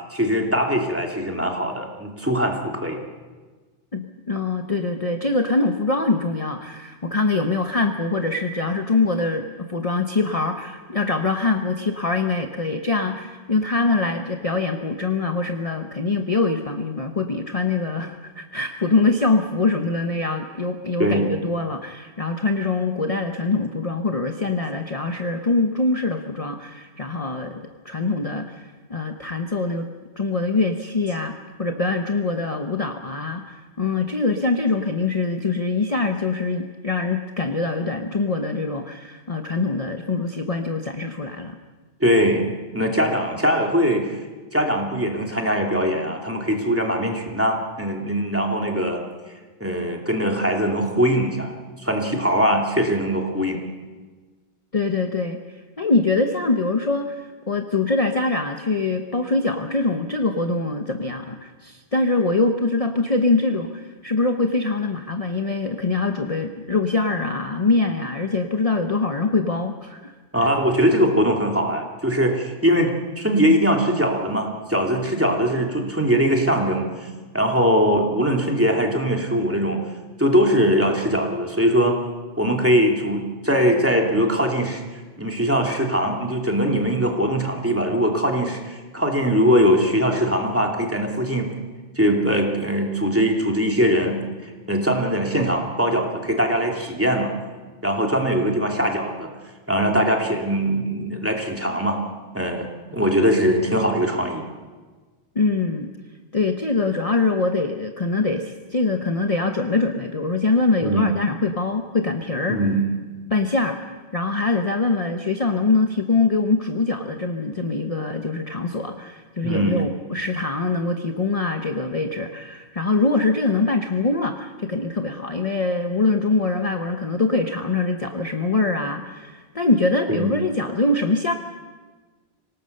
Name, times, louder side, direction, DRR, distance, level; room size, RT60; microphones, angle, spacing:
voice 1, 0.1-3.0 21.0-21.4 42.0-42.5 42.7-44.1 44.5-49.0 49.6-51.5 51.8-53.6 70.3-77.1 77.3-79.8 80.2-82.0 82.4-84.8 85.2-91.5 92.0-97.3 97.8-99.3 99.7-102.0 102.3-104.4 110.8-111.1 112.5-112.8 119.4-119.9 130.1-130.3, equal, 10° right, 1 dB, 2.7 m, -21 dB
voice 2, 3.9-29.9 30.2-41.6 54.7-70.1 70.4-70.5 105.3-105.9 106.3-112.7 113.3-113.8 114.1-131.3, left 3 dB, 30° left, 5 dB, 1.0 m, -23 dB
25.5 x 18.0 x 6.7 m, 1.4 s
omnidirectional pair, 1.2 m